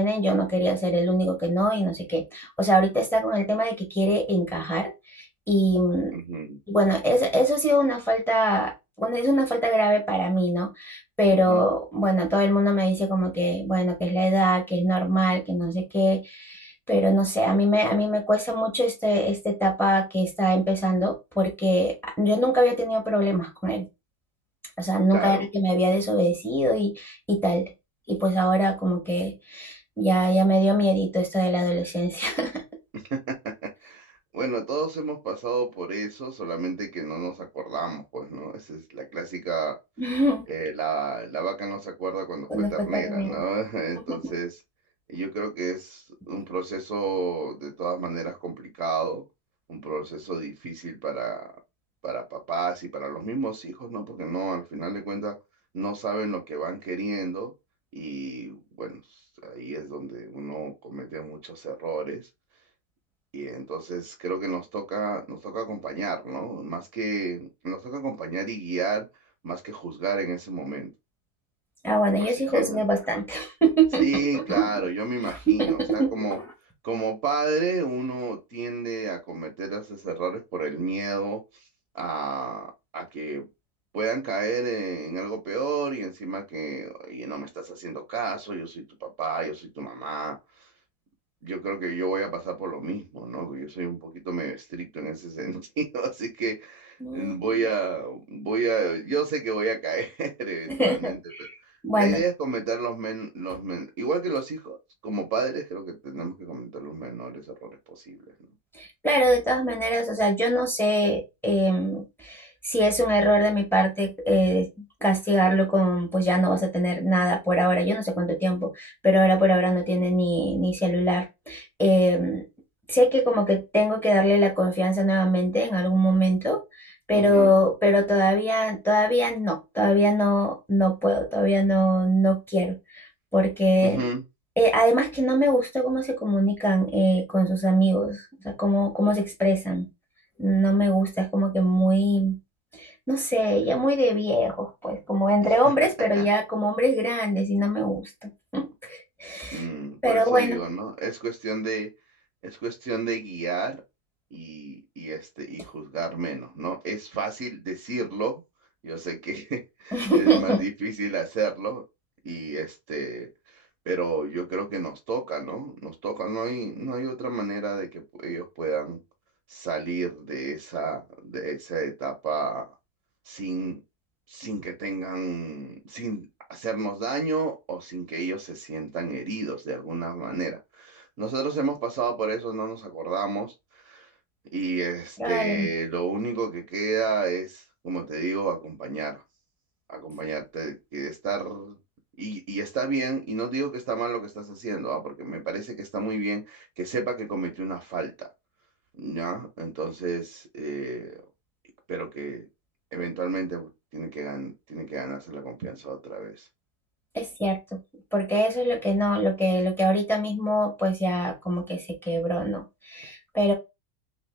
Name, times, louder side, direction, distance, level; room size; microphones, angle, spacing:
voice 1, 0.0-6.2 6.7-8.7 9.0-23.8 24.8-27.7 28.1-32.6 40.0-40.5 42.5-43.4 71.8-74.1 74.3-74.6 75.3-76.1 97.0-97.5 100.7-101.5 101.8-102.2 108.7-114.7 115.0-122.4 122.9-134.0 134.6-139.9 140.4-142.4 142.7-148.1 148.5-149.6 150.0-150.6 159.9-160.6 185.2-185.7 207.1-207.8 208.1-213.5, right 1 dB, 5° left, 0.3 m, -23 dB
voice 2, 6.1-6.6 11.3-11.6 25.1-25.4 32.9-33.3 33.8-39.8 40.5-44.6 45.1-49.2 49.7-51.4 52.0-55.3 55.7-57.5 57.9-62.3 63.3-69.1 69.4-70.9 72.2-72.8 74.0-76.4 76.8-81.4 81.9-82.7 82.9-83.5 83.9-90.7 91.4-104.8 105.0-107.7 108.0-108.2 127.1-127.5 133.8-134.2 145.4-145.5 146.2-146.3 149.5-151.9 152.4-153.8 154.3-158.4 158.8-161.8 162.2-169.0 169.5-172.7 173.3-173.8 174.3-184.1 184.5-189.2 189.9-191.8 192.2-198.3 199.0-201.2 201.9-202.4 202.9-206.5, right 4 dB, 65° right, 0.8 m, -31 dB
3.3 x 2.9 x 3.1 m
omnidirectional pair, 2.0 m